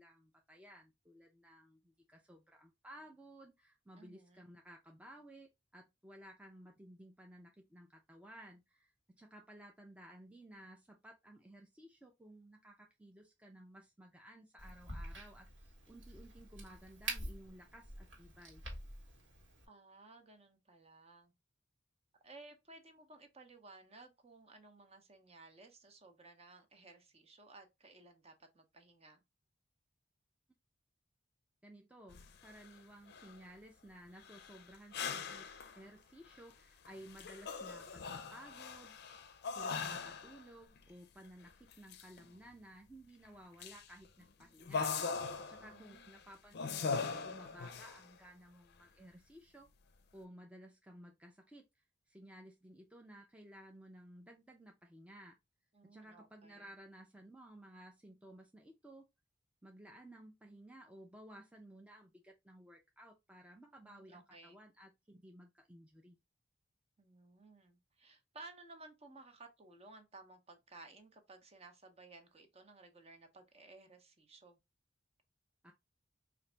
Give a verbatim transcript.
Lang batayan tulad ng hindi ka sobrang pagod, mabilis kang Mhm. nakakabawi, at wala kang matinding pananakit ng katawan. At saka palatandaan din na sapat ang ehersisyo kung nakakakilos ka ng mas magaan sa araw-araw at unti-unting gumaganda ang iyong lakas at tibay. Ah, gano'n pala. Eh, puwede mo bang ipaliwanag kung anong mga senyales na sobra na ang ehersisyo at kailan dapat magpahinga? Ganito, karaniwang senyales na nasosobrahan ka ng e- ehersisyo ay madalas na pagkapagod, hirap makatulog, o pananakit ng kalamnan na hindi nawawala kahit nagpahinga. At Wasser, saka kung napapansin mong Wasser, bumaba ka Wasser. ang gana mong mag-ehersisyo o madalas kang magkasakit, sinyalis din ito na kailangan mo ng dagdag na pahinga. At Hmm, saka kapag okey. nararanasan mo ang mga sintomas na ito, maglaan ng pahinga o bawasan muna ang bigat ng workout para makabawi ang Okey. katawan at hindi magka-injury. Hmm. Paano naman po makakatulong ang tamang pagkain kapag sinasabayan ko ito ng regular na pag-eehersisyo?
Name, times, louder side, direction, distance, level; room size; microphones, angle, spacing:
voice 1, 0.0-18.6 31.6-39.0 39.5-49.7 50.1-51.7 52.1-55.4 55.8-59.0 59.6-66.2 75.6-75.7, right 1 dB, 5° right, 0.4 m, -56 dB
voice 2, 4.0-4.4 19.7-21.3 22.2-29.2 45.6-46.1 55.7-56.7 63.8-64.6 67.0-74.6, right 3 dB, 35° right, 0.7 m, -57 dB
Crack, 14.6-19.7, right 2 dB, 75° right, 1.4 m, -47 dB
sound 1, 32.1-32.8 33.1-33.4 34.2-35.8 36.3-36.5 36.9-40.5 40.8-40.9 41.5-42.3 43.3-43.4 43.6-46.2 46.5-48.1, left 5 dB, 60° left, 0.5 m, -41 dB
4.0 x 2.5 x 3.3 m
head